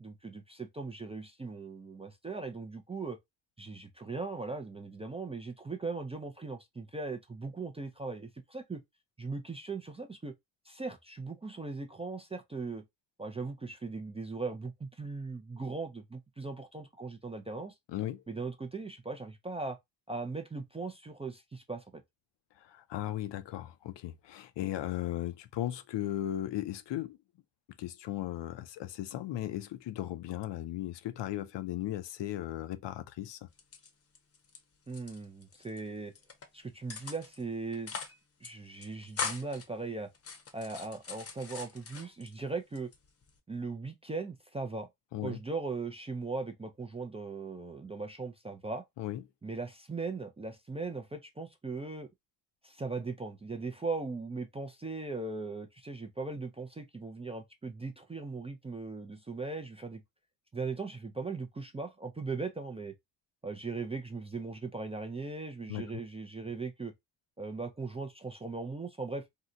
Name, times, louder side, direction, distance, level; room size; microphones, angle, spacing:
voice 1, 0.0-3.2 3.6-8.8 9.2-10.3 10.7-12.8 13.2-17.7 18.3-19.8 20.1-22.0 34.9-36.1 36.5-37.9 38.4-40.1 40.5-42.9 43.5-44.9 45.2-48.8 49.4-52.1 52.6-60.0 60.5-62.9 63.4-66.9 67.4-69.2, right 3 dB, 15° right, 0.3 m, -39 dB
voice 2, 17.9-18.2 22.6-27.2 27.8-33.5 45.1-45.4 49.0-49.2 65.7-65.8, left 13 dB, 70° left, 0.6 m, -36 dB
sound 1, 33.5-34.6 34.9-35.8 36.2-36.5 36.9-37.4 37.7-38.2 38.4-38.5 38.8-39.7 40.1-42.3 42.8-43.4, left 5 dB, 35° left, 0.7 m, -41 dB
2.8 x 2.1 x 3.6 m
cardioid pair, 115°, 45 cm